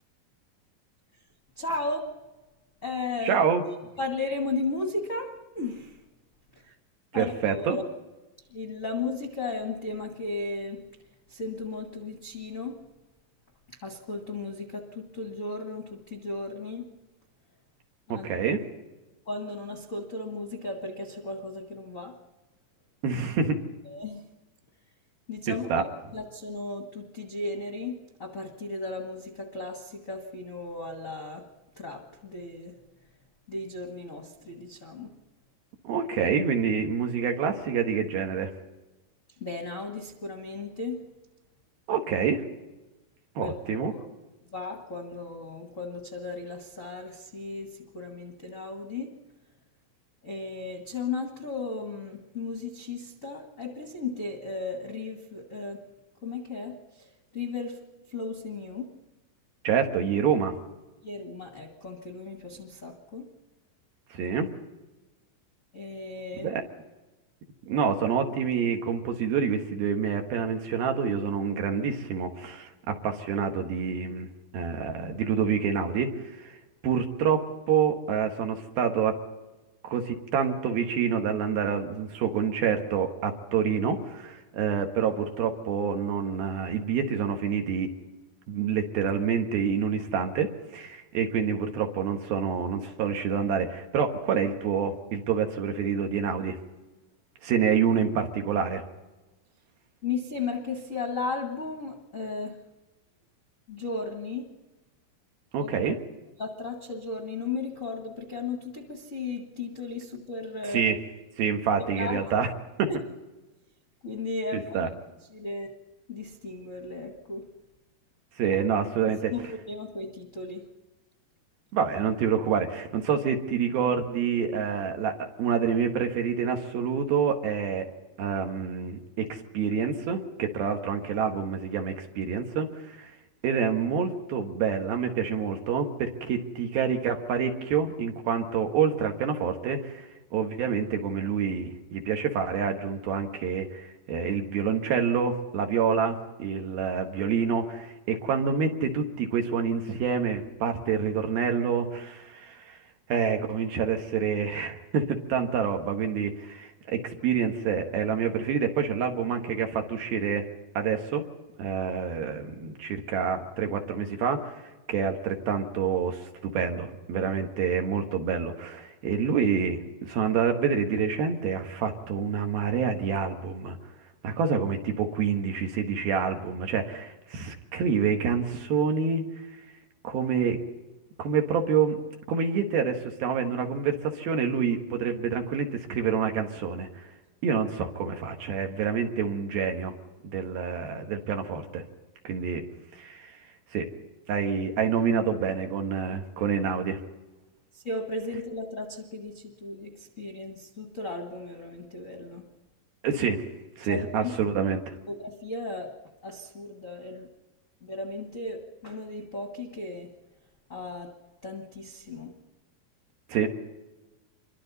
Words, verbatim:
Ciao, eh, oggi Ciao, parleremo di musica. perfetto. Allora, il- la musica è un tema che sento molto vicino, ascolto musica tutto il giorno, tutti i giorni, Ok. anzi, quando non ascolto la musica è perché c'è qualcosa che non va. Eh, Ci Diciamo che mi sta. piacciono tutti i generi, a partire dalla musica classica fino alla trap de- dei giorni nostri, diciamo. Ok, quindi musica classica di che genere? Beh, Naudi sicuramente, Ok, ottimo. quello va quando, quando c'è da rilassarsi, sicuramente Naudi. E c'è un altro mm, musicista, hai presente eh, Riv, eh, com'è che è? River Flows in You? Certo, gli Roma. Yeruma, ecco, anche lui mi piace un sacco. Sì. E Beh, no, sono ottimi compositori questi due che mi hai appena menzionato. Io sono un grandissimo appassionato di, eh, di Ludovico Einaudi. Purtroppo, eh, sono stato a- così tanto vicino dall'andare al suo concerto a Torino, eh, però purtroppo non, eh, i biglietti sono finiti letteralmente in un istante e quindi purtroppo non sono, non sono riuscito ad andare. Però qual è il tuo, il tuo pezzo preferito di Einaudi? Se ne hai uno in particolare. mi sembra che sia l'album eh, Giorni. Ok? La, la traccia giorni, non mi ricordo perché hanno tutti questi titoli super eh, Sì, sì, infatti che in legati, realtà quindi è ci un po' sta. difficile distinguerle, ecco. Ho Sì, un no, grandissimo assolutamente. problema con i titoli. Vabbè, non ti preoccupare. Non so se ti ricordi, eh, la- una delle mie preferite in assoluto è ehm, Experience, che tra l'altro anche l'album si chiama Experience, ed è molto bella, a me piace molto perché ti carica parecchio in quanto oltre al pianoforte, ovviamente come lui gli piace fare, ha aggiunto anche eh, il violoncello, la viola, il eh, violino e quando mette tutti quei suoni insieme, parte il ritornello, eh, comincia ad essere tanta roba, quindi Experience è la mia preferita e poi c'è l'album anche che ha fatto uscire adesso, eh, circa tre quattro mesi fa, che è altrettanto stupendo, veramente molto bello. E lui, sono andato a vedere di recente, ha fatto una marea di album, una cosa come tipo quindici sedici album, cioè scrive canzoni come, come proprio, come io e te adesso stiamo avendo una conversazione e lui potrebbe tranquillamente scrivere una canzone. Io non so come faccia, è veramente un genio del, del pianoforte. Quindi sì, hai, hai nominato bene con, con Einaudi. Sì, ho presente la traccia che dici tu, Experience, tutto l'album è veramente bello. Eh, Sì, sì, C'è una assolutamente. fotografia assurda, è veramente uno dei pochi che ha tantissimo. Sì.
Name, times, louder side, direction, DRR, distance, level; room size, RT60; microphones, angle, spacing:
voice 1, 1.6-2.1 2.8-3.4 4.0-6.0 7.1-7.8 8.5-10.9 11.3-12.8 13.8-16.9 18.1-18.3 19.3-22.2 23.8-24.2 25.3-25.9 26.1-31.5 31.7-32.8 33.5-35.2 39.4-41.0 43.4-44.1 44.5-49.2 50.2-55.8 56.2-57.8 58.1-58.9 61.0-63.3 65.7-66.5 100.0-102.6 103.7-104.5 105.6-105.7 106.4-110.8 112.0-112.3 114.0-114.8 115.3-115.7 116.1-117.5 118.4-118.6 119.3-120.7 197.7-202.5 203.9-204.3 205.1-205.9 206.2-207.3 207.8-210.1 210.7-211.2 211.4-212.4, left 3 dB, 50° left, 3 dB, 0.9 m, -35 dB
voice 2, 3.3-3.6 7.1-7.8 18.1-18.6 23.0-23.6 25.5-25.8 35.9-38.5 41.9-42.4 43.4-43.9 59.7-60.6 64.1-64.5 66.4-66.6 67.7-74.3 74.5-76.5 76.8-79.2 79.8-87.9 88.5-96.6 97.4-98.8 105.5-106.0 110.7-111.0 111.4-112.5 112.8-112.9 114.5-114.9 118.4-119.3 121.7-127.9 128.2-133.1 133.4-152.8 153.1-160.5 160.8-161.2 161.6-173.8 174.2-179.2 180.0-180.6 181.2-182.0 182.3-187.1 187.4-189.9 190.2-191.8 192.3-192.6 192.9-193.3 193.7-193.9 194.3-197.0 203.0-203.5 203.8-205.0 213.3-213.6, right 6 dB, 80° right, 4 dB, 3.5 m, -27 dB
27.5 x 23.0 x 4.1 m, 1.1 s
omnidirectional pair, 4.3 m